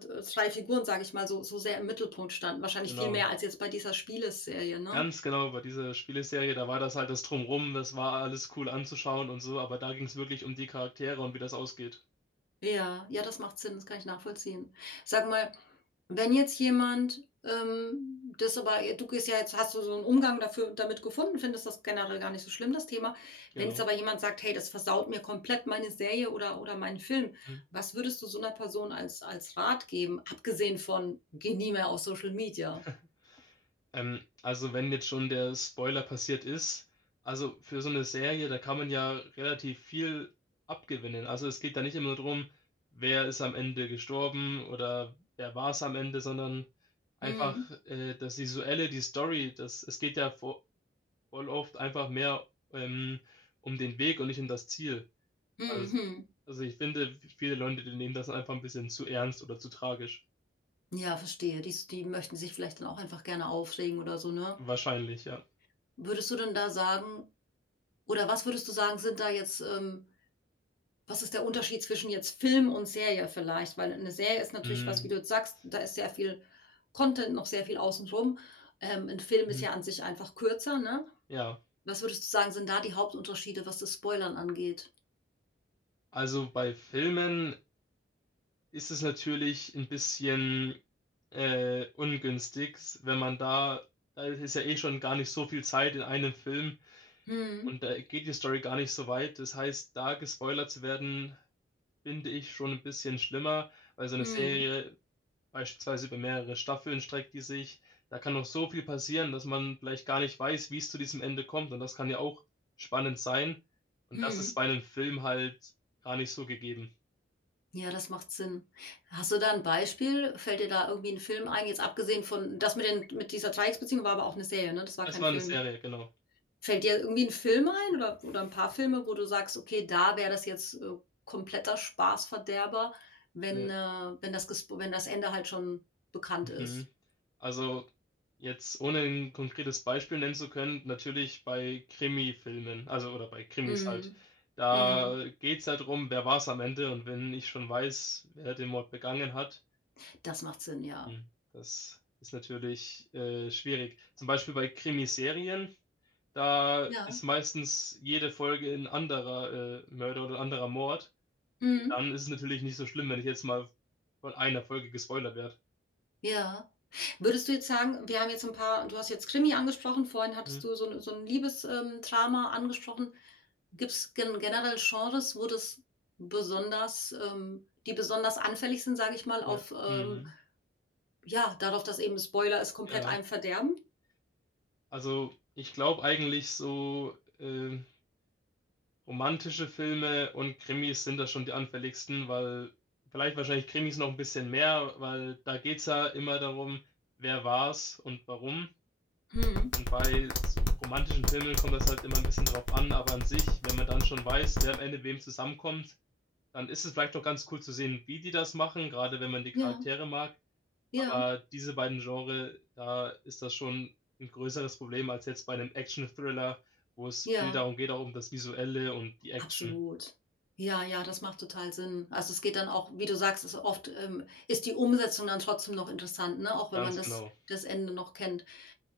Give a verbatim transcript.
äh, drei Figuren, sage ich mal, so so sehr im Mittelpunkt standen. Wahrscheinlich viel Genau. mehr als jetzt bei dieser Spieleserie, ne? Ganz genau, bei dieser Spieleserie, da war das halt das Drumrum, das war alles cool anzuschauen und so, aber da ging's wirklich um die Charaktere und wie das ausgeht. Ja, ja, das macht Sinn, das kann ich nachvollziehen. Sag mal, wenn jetzt jemand, ähm, das aber du gehst ja jetzt hast du so 'n Umgang dafür damit gefunden, findest das generell gar nicht so schlimm, das Thema. Wenn jetzt Genau. aber jemand sagt: „Hey, das versaut mir komplett meine Serie oder oder meinen Film“, Mhm. was würdest du so 'ner Person als als Rat geben, abgesehen von: „Geh nie mehr auf Social Media“? Ähm, also, wenn jetzt schon der Spoiler passiert ist also, für so 'ne Serie, da kann man ja relativ viel abgewinnen. Also, es geht da nicht immer drum, wer ist am Ende gestorben oder wer war's am Ende, sondern einfach, Mhm. äh, das Visuelle, die Story, das es geht ja vo voll oft einfach mehr, ähm, um den Weg und nicht um das Ziel. Als Mhm. also, ich finde, v viele Leute, die nehmen das einfach 'n bisschen zu ernst oder zu tragisch. Ja, verstehe. Die s die möchten sich vielleicht dann auch einfach gerne aufregen oder so, ne? Wahrscheinlich, ja. Würdest du denn da sagen oder was würdest du sagen, sind da jetzt, ähm was ist der Unterschied zwischen jetzt Film und Serie vielleicht? Weil 'ne Serie ist natürlich was, wie Mhm. du jetzt sagst, da ist sehr viel Content, noch sehr viel außen rum. Ähm, 'n Film ist Mhm. ja an sich einfach kürzer, ne? Ja. Was würdest du sagen, sind da die Hauptunterschiede, was das Spoilern angeht? Also, bei Filmen ist es natürlich 'n bisschen, äh, ungünstig, s wenn man da da ist ja eh schon gar nicht so viel Zeit in einem Film Mhm. und da geht die Story gar nicht so weit. Das heißt, da gespoilert zu werden, finde ich schon 'n bisschen schlimmer, weil so 'ne Mhm. Serie beispielsweise über mehrere Staffeln streckt die sich. Da kann noch so viel passieren, dass man vielleicht gar nicht weiß, wie's zu diesem Ende kommt und das kann ja auch spannend sein und das ist Mhm. bei 'nem Film halt gar nicht so gegeben. Ja, das macht Sinn. Hast du da 'n Beispiel? Fällt dir da irgendwie 'n Film ein, jetzt abgesehen von das mit den mit dieser Dreiecksbeziehung war aber auch 'ne Serie, ne? Das war Es kein war 'ne Film. Serie, genau. Fällt dir irgendwie 'n Film ein oder oder 'n paar Filme, wo du sagst: „Okay, da wäre das jetzt, äh, kompletter Spaßverderber, wenn, Ne. äh wenn das gespo wenn das Ende halt schon bekannt ist?“ Mhm. Also, jetzt ohne 'n konkretes Beispiel nennen zu können, natürlich bei Krimifilmen, also oder bei Krimis halt. Mhm. Mhm. Da geht's ja drum, wer war's am Ende und wenn ich schon weiß, wer den Mord begangen hat Das macht Sinn, ja. hm, das ist natürlich, äh, schwierig. Zum Beispiel bei Krimiserien, da Ja. ist meistens jede Folge 'n anderer, äh, Mörder oder anderer Mord. Mhm. Dann ist es natürlich nicht so schlimm, wenn ich jetzt mal von einer Folge gespoilert werde. Ja. Würdest du jetzt sagen wir haben jetzt 'n paar du hast jetzt Krimi angesprochen, vorhin hattest Mhm. du so 'n so 'n Liebes ähm, Drama angesprochen. Gibt's gen generell Genres, wo das besonders ähm, die besonders anfällig sind, sage ich mal, Ja. auf, ähm Mhm. ja, darauf, dass eben Spoiler es komplett Ja. einem verderben? Also, ich glaube eigentlich so, ähm romantische Filme und Krimis sind da schon die anfälligsten, weil vielleicht wahrscheinlich Krimis noch 'n bisschen mehr, weil da geht's ja immer darum, wer war's und warum. Mhm. Und bei so romantischen Filmen kommt das halt immer 'n bisschen drauf an, aber an sich, wenn man dann schon weiß, wer am Ende mit wem zusammenkommt, dann ist es vielleicht auch ganz cool zu sehen, wie die das machen, grade wenn man die Ja. Charaktere mag. Ja. Aber diese beiden Genre, da ist das schon 'n größeres Problem als jetzt bei 'nem Action-Thriller, wo es viel Ja. darum geht, auch um das Visuelle und die Action. Absolut. Ja, ja, das macht total Sinn. Also, es geht dann auch wie du sagst, ist oft, ähm ist die Umsetzung dann trotzdem noch interessant, ne, auch wenn man Ganz das genau. das Ende noch kennt.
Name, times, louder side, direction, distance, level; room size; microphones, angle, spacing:
voice 1, 0.0-5.0 12.6-15.7 16.1-32.8 47.2-47.6 55.6-56.3 60.9-64.6 66.0-67.3 68.1-70.0 71.1-76.5 76.9-81.1 81.9-84.9 97.3-97.7 104.2-104.6 114.1-114.5 117.7-125.6 126.6-131.0 131.3-135.8 136.1-136.8 143.6-144.1 144.7-145.1 150.0-151.1 156.9-157.2 161.6-161.9 166.2-166.7 166.9-173.4 173.8-175.7 176.2-180.4 181.2-183.8 199.3-199.7 209.5-209.8 210.9-211.2 217.3-217.6 219.4-220.1 220.6-227.2 227.5-228.7, left 3 dB, 55° left, 0.8 m, -33 dB
voice 2, 2.9-3.2 4.9-11.9 23.6-23.8 27.5-27.6 32.8-33.0 33.3-33.5 33.9-36.8 37.3-40.3 40.7-42.5 42.9-45.1 45.4-46.6 47.2-50.6 51.3-52.4 52.7-55.0 55.7-55.9 56.5-60.2 64.6-65.4 74.6-75.1 79.5-79.6 81.3-81.6 86.1-87.5 88.7-90.7 91.3-93.8 94.2-97.1 97.7-101.4 102.0-104.9 105.5-112.4 112.8-113.6 114.2-115.7 116.0-116.9 125.0-126.1 133.5-133.7 136.6-136.8 137.4-137.8 138.4-144.0 144.6-149.6 151.1-151.2 151.5-152.0 152.2-155.7 156.4-161.1 161.9-163.7 164.2-165.5 170.5-170.6 179.5-179.6 179.9-180.3 182.9-183.2 184.9-187.1 187.4-187.8 189.1-192.7 193.1-196.8 197.2-198.7 199.7-205.9 206.5-210.3 211.1-213.9 214.2-216.6 217.0-219.7 226.7-227.3, left 2 dB, 20° left, 0.5 m, -35 dB
sound 1, 199.4-204.7, left 1 dB, 85° left, 0.8 m, -28 dB
4.2 x 3.2 x 2.4 m
head